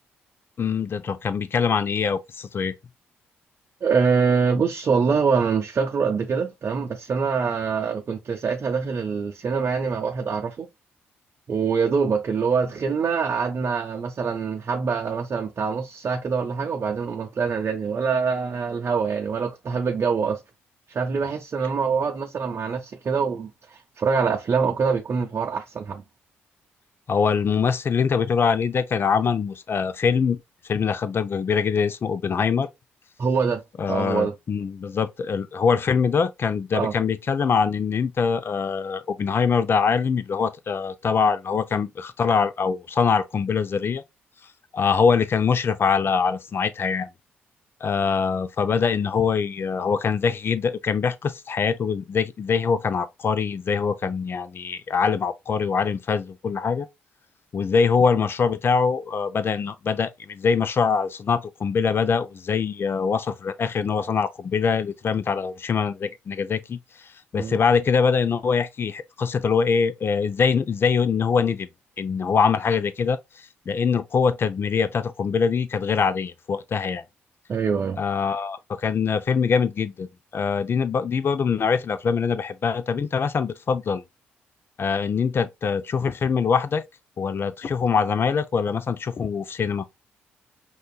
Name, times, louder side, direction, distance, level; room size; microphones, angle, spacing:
voice 1, 0.6-2.7 27.1-30.4 30.7-32.7 33.8-44.0 44.7-47.1 47.8-56.9 57.5-66.8 67.3-71.7 72.0-77.0 78.0-80.1 80.3-84.0 84.8-86.8 87.2-89.9, left 6 dB, 40° left, 0.5 m, -23 dB
voice 2, 3.8-10.7 11.5-20.4 20.9-26.0 33.2-33.6 33.9-34.3 36.7-36.9 67.4-67.5 77.5-78.0, right 5 dB, 45° right, 0.7 m, -24 dB
5.1 x 2.4 x 2.3 m
hypercardioid pair, 45°, 6 cm